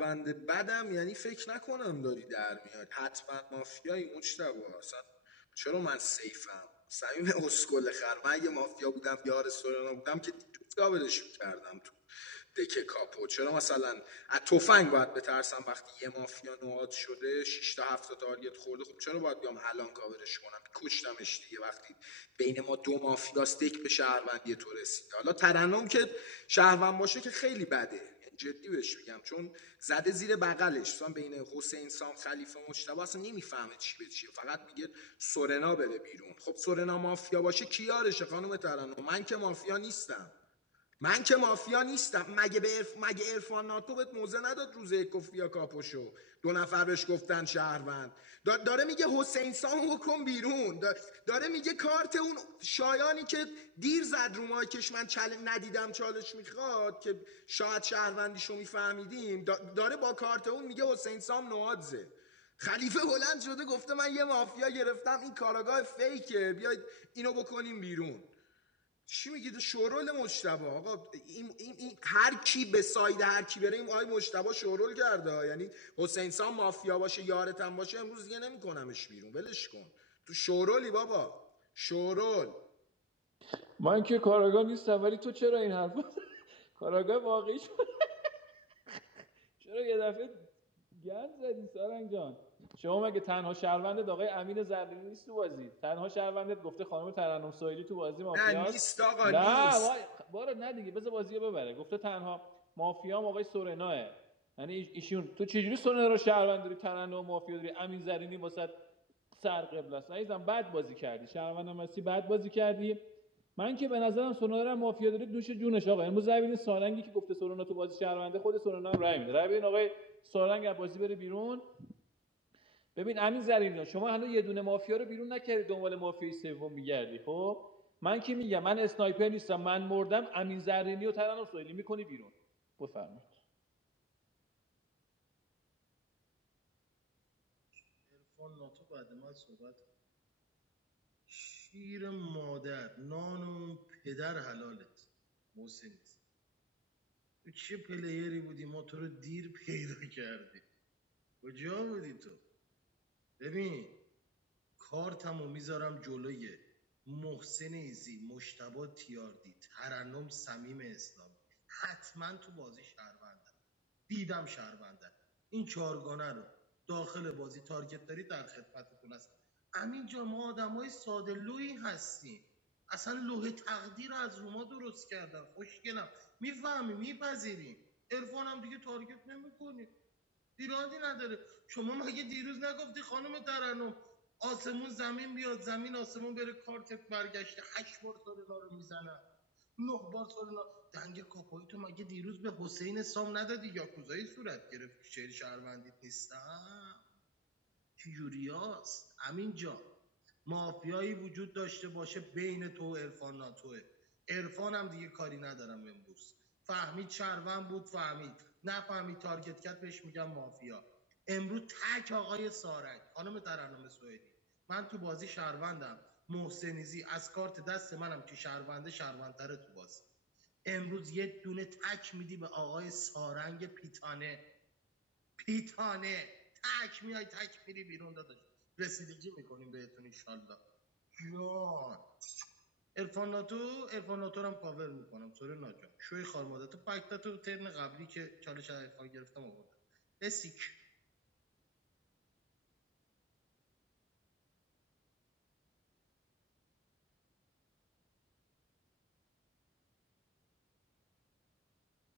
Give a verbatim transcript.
بنده بدم یعنی فکر نکنم داری در میاری، حتما مافیایی مجتبی. اصلا چرا من سیفم؟ صمیم اسکل خر، من اگه مافیا بودم یار سورنا بودم که دیروز قابلش می‌کردم تو دک کاپو. چرا مثلا از تفنگ باید بترسم وقتی یه مافیا نوعات شده شش تا هفت تا تارگت خورده؟ خب چرا باید بیام الان کاورش کنم؟ کشتمش دیگه وقتی بین ما دو مافیاست دک به شهروندی تو رسیده. حالا ترنم که شهروند باشه که خیلی بده، جدی بهش میگم، چون زده زیر بغلش. مثلا بین حسین سام خلیفه مجتبی اصلا نمیفهمه چی به چیه، فقط میگه سورنا بره بیرون. خب سورنا مافیا باشه کی یارشه خانم ترنم؟ من که مافیا نیستم، من که مافیا نیستم. مگه به عرف... مگه عرفان ناتو بهت موزه نداد روز یک گفت بیا کاپوشو؟ دو نفر بهش گفتن شهروند. دا... داره میگه حسین سامو بکن بیرون. دا... داره میگه کارت اون شایانی که دیر زد رو مایکش من چل... ندیدم چالش میخواد که شاید شهروندیشو میفهمیدیم. دا... داره با کارت اون میگه حسین سام نوادزه. خلیفه بلند شده گفته من یه مافیا گرفتم، این کاراگاه فیکه، بیاید اینو بکنیم بیرون. چی میگید شورول مجتبی؟ آقا این, این, این هر کی به ساید هر کی بره این آقای مجتبی شورول کرده. یعنی حسین سام مافیا باشه یارت هم باشه امروز دیگه نمیکنمش بیرون، ولش کن. تو شورولی بابا، شورول. من که کاراگاه نیستم، ولی تو چرا این حرفا کاراگاه واقعی شد؟ چرا یه دفعه گند زدی سارنگ جان؟ شما مگه تنها شهروندت آقای امین زرینی نیست تو بازی؟ تنها شهروندت گفته خانم ترنم سایلی تو بازی مافیاست؟ نه نیست آقا، نیست. نه بارا نه دیگه، بذار بازیو ببره. گفته تنها مافیام آقای سورناه. یعنی ایشون تو چجوری سورنا رو شهروند داری، ترنم مافیا داری، امین زرینی واسه سر قبله است؟ عزیزم بد بازی کردی، شهروندم هستی بد بازی کردی. من که به نظرم سورنا رو مافیا داره دوش جونش آقا. امروز رای بدین سالنگی که گفته سورنا تو بازی شهرونده، خود سورنا رای میده. رای بدین آقای سالنگ از بازی بره بیرون. ببین امین زرینی شما هنوز یه دونه مافیا رو بیرون نکردی، دنبال مافیای سوم میگردی. خب من کی میگم من اسنایپر نیستم، من مردم. امین زرینی و ترنم سهیلی میکنی بیرون. بفرمایید. عرفان ناتو بعد ما صحبت شیر مادر نان پدر حلالت حسین، تو چه پلیری بودی ما تو رو دیر پیدا کردی؟ کجا بودی تو؟ ببین کارتمو میذارم جلوی محسن ایزی، مجتبی تیاردی، ترنم صمیم اسلامی. حتما تو بازی شهروندن، دیدم شهروندن. این چهارگانه رو داخل بازی تارگت داری در خدمتتون هستم. امین جان ما آدمای ساده لویی هستیم، اصلا لوح تقدیر از رو ما درست کردن. خوشگلم میفهمیم میپذیریم. عرفان هم دیگه تارگت نمیکنیم، ایرادی نداره. شما مگه دیروز نگفتی خانم ترنم آسمون زمین بیاد زمین آسمون بره، کارتت برگشته؟ هشت بار سورنا رو میزنن، نه بار سورنا. دنگ کاپایی تو مگه دیروز به حسین سام ندادی؟ یاکوزایی صورت گرفت، شعر شهروندیت نیستم؟ چی جوریاست امین جان؟ مافیایی وجود داشته باشه بین تو و عرفان ناتوه. عرفان هم دیگه کاری ندارم امروز. فهمید شهروند بود، فهمید نفهمید تارگت کرد، بهش میگم مافیا. امروز تک آقای سارنگ. خانم ترنم سهیلی من تو بازی شهروندم، محسنیزی از کارت دست منم که شهرونده شهروندتره تو بازی. امروز یه دونه تک میدی به آقای سارنگ پیتانه پیتانه تک میای تک میری بیرون. داداش رسیدگی میکنیم بهتون انشالله. جان عرفان ناتو عرفان ناتو هم کاور میکنم. سورنا جان شوی خار مادر، تو فکت تو ترن قبلی که چالش از عرفان گرفتم آوردم. اسیک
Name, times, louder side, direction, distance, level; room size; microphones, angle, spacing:
voice 1, 0.0-5.0 5.6-10.3 10.8-11.8 12.1-28.1 28.4-40.3 41.0-45.0 45.4-45.7 45.9-46.1 46.4-50.9 51.3-53.5 53.8-57.2 57.5-62.1 62.6-68.2 69.1-79.9 80.3-81.3 81.8-82.5 98.3-99.9, left 4 dB, 85° left, 1.4 m, -33 dB
voice 2, 83.4-89.2 89.6-90.3 91.0-92.3 92.8-98.7 99.2-102.4 102.8-104.1 104.6-108.7 109.4-113.0 113.6-119.9 120.3-121.6 123.0-127.6 128.0-132.3 132.8-133.2, right 2 dB, 30° right, 1.6 m, -33 dB
voice 3, 138.4-139.7 141.3-143.8 144.0-144.9 145.5-146.0 147.5-150.5 151.4-152.4 153.4-153.9 154.8-156.6 157.1-161.3 161.7-163.4 164.1-165.1 165.5-166.5 166.9-169.3 169.7-172.4 172.9-176.1 176.4-177.7 178.1-179.9 180.6-181.4 181.7-184.0 184.4-189.2 189.8-190.7 190.9-197.0 198.0-199.8 200.5-203.8 204.3-206.3 206.7-208.3 208.6-210.8 211.3-214.2 214.7-216.0 216.3-220.0 220.6-224.4 225.5-226.3 226.6-228.4 228.8-230.6 231.1-232.5 233.0-239.6 240.2-240.7, right 3 dB, 85° right, 2.2 m, -42 dB
27.0 x 26.5 x 4.6 m
head